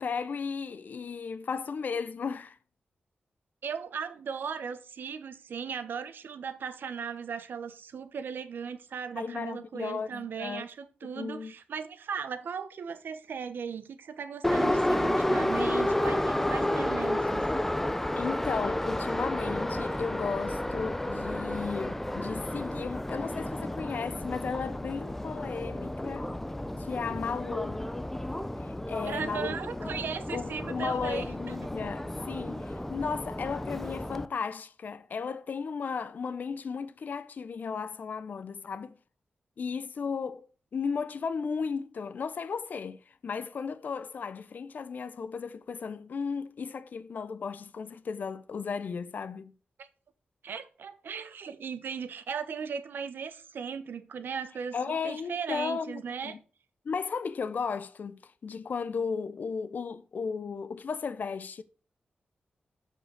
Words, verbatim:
pego e, e faço o mesmo. Eu adoro, eu sigo, sim, adoro o estilo da Tássia Naves, acho ela super elegante, sabe? Da Ai, Camila Coelho também, maravilhosa. acho tudo. Sim. Mas me fala, qual que você segue aí? O que que você tá gostando de seguir ultimamente? Quais são os mais relevantes? Então, ultimamente eu gosto de, de seguir. um- Eu não sei se você conhece, mas ela é bem polêmica, que é a Maurílio. É, Aham, Maurílio, conheço e sigo uma também. loirinha. Sim. Nossa, ela pra mim é fantástica. Ela tem uma, uma mente muito criativa em relação à moda, sabe? E isso me motiva muito. Não sei você, mas quando eu tô, sei lá, de frente às minhas roupas, eu fico pensando, hum, isso aqui Malu Borges com certeza usaria, sabe? Entendi. Ela tem um jeito mais excêntrico, né? As coisas É, super diferentes, então. né? Mas sabe que eu gosto de quando o, o, o, o que você veste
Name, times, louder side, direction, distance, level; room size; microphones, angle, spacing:
voice 1, 0.0-2.6 9.2-10.6 11.0-11.5 18.2-26.3 26.8-27.8 28.6-29.6 30.3-38.9 39.6-49.5 54.7-56.4 56.8-61.6, left 5 dB, 60° left, 0.6 m, -35 dB
voice 2, 3.6-17.4 29.0-31.5 49.8-49.9 50.4-56.4, right 6 dB, 90° right, 1.0 m, -37 dB
Subway metro underground, 14.4-34.3, left 1 dB, 10° left, 0.6 m, -31 dB
7.4 x 6.5 x 6.5 m
wide cardioid pair, 145°, 3 cm